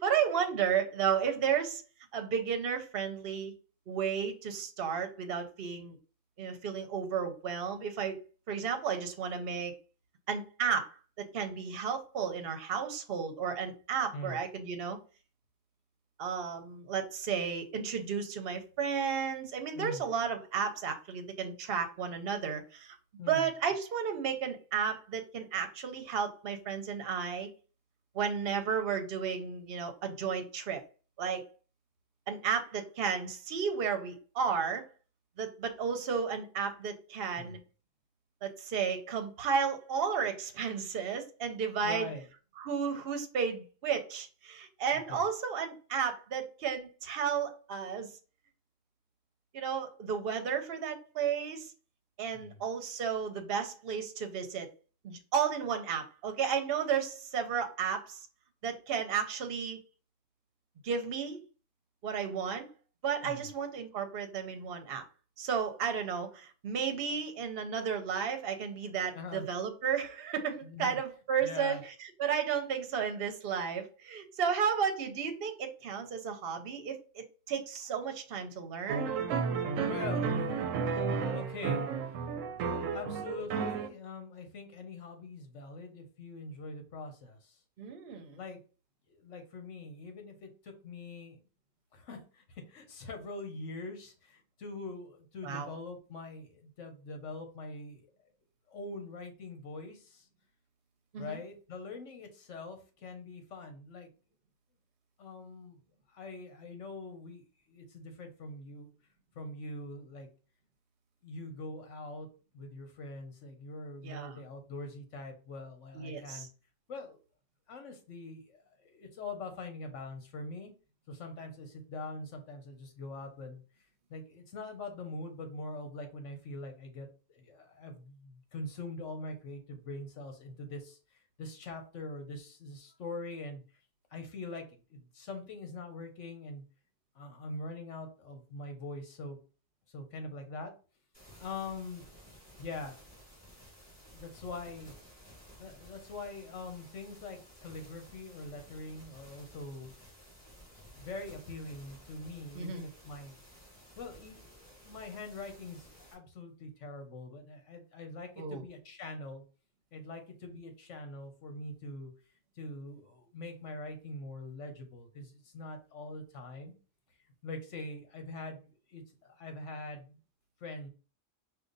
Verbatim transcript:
But I wonder, though, if there's a beginner friendly way to start without being, you know, feeling overwhelmed. If I, for example, I just want to make an app that can be helpful in our household, or an app where Mm, I could, you know, um, let's say, introduce to my friends. I mean, there's a mm, lot of apps actually that can track one another. mm, But I just want to make an app that can actually help my friends and I whenever we're doing, you know, a joint trip. Like an app that can see where we are, that but also an app that mm. can, let's say, compile all our expenses and divide Right. who who's paid which, and Okay. also an app that can tell us, you know, the weather for that place, and Mm, also the best place to visit, j- all in one app. Okay, I know there's several apps that can actually give me what I want, but I just mm, want to incorporate them in one app. So I don't know. Maybe in another life I can be that uh-huh. developer kind of person, Yeah. but I don't think so in this life. So how about you? Do you think it counts as a hobby if it takes so much time to learn? Well, okay. Absolutely. Um, I think any hobby is valid if you enjoy the process. Mm. Like, like for me, even if it took me several years to to Wow. develop my to develop my own writing voice, Hmm. right? The learning itself can be fun. Like, um, I I know we it's different from you from you like you go out with your friends, like you're more Yeah. the outdoorsy type, well while I can, Yes. well, honestly, uh, it's all about finding a balance for me. So sometimes I sit down, sometimes I just go out when, like, it's not about the mood but more of like when I feel like I get uh, I've consumed all my creative brain cells into this this chapter or this, this story, and I feel like it- something is not working, and uh, I'm running out of my voice. So so kind of like that. um yeah, that's why that, that's why um things like calligraphy or lettering are also very appealing to me, even if Hmm. my, well, e- my handwriting is absolutely terrible, but I, I I'd like it to be Oh. a channel. I'd like it to be a channel for me to to make my writing more legible, because it's not all the time. Like, say, I've had it's I've had friends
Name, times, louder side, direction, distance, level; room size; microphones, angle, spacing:
voice 1, 0.0-1.8 2.1-3.5 3.9-6.0 6.4-8.2 8.5-9.7 10.3-15.0 16.2-23.0 23.3-27.5 28.1-30.8 31.2-31.5 32.3-34.8 35.4-37.6 38.4-42.1 42.6-48.1 49.5-51.7 52.2-54.7 55.0-58.3 58.6-59.8 60.8-61.4 62.0-62.6 63.0-65.0 65.4-79.1 87.8-88.4 95.4-95.7 101.1-101.4 114.0-114.4 115.9-116.5 152.5-152.8 158.4-158.6, right 7 dB, 55° right, 0.9 m, -33 dB
voice 2, 41.8-42.2 44.9-45.2 52.3-52.6 63.2-63.5 69.1-69.5 70.6-71.0 71.4-71.8 79.8-80.8 81.3-82.2 82.9-87.6 88.4-88.6 89.1-91.4 91.9-98.1 98.7-100.3 101.2-104.1 105.2-105.8 106.1-108.9 109.3-110.3 111.2-112.3 112.5-116.5 116.9-117.2 117.7-120.7 121.1-123.6 124.1-127.1 127.3-131.0 131.4-133.6 134.1-136.6 137.1-139.4 139.9-140.7 141.4-142.1 142.6-143.0 144.1-144.9 145.6-149.9 150.9-153.4 154.0-159.4 159.9-162.1 162.6-166.7 167.4-170.2 170.6-170.9, left 2 dB, 70° left, 1.3 m, -43 dB
sound 1, 78.9-83.9, right 5 dB, 90° right, 1.0 m, -32 dB
sound 2, 141.1-156.1, equal, 5° left, 2.2 m, -55 dB
4.9 x 2.5 x 3.9 m
omnidirectional pair, 1.3 m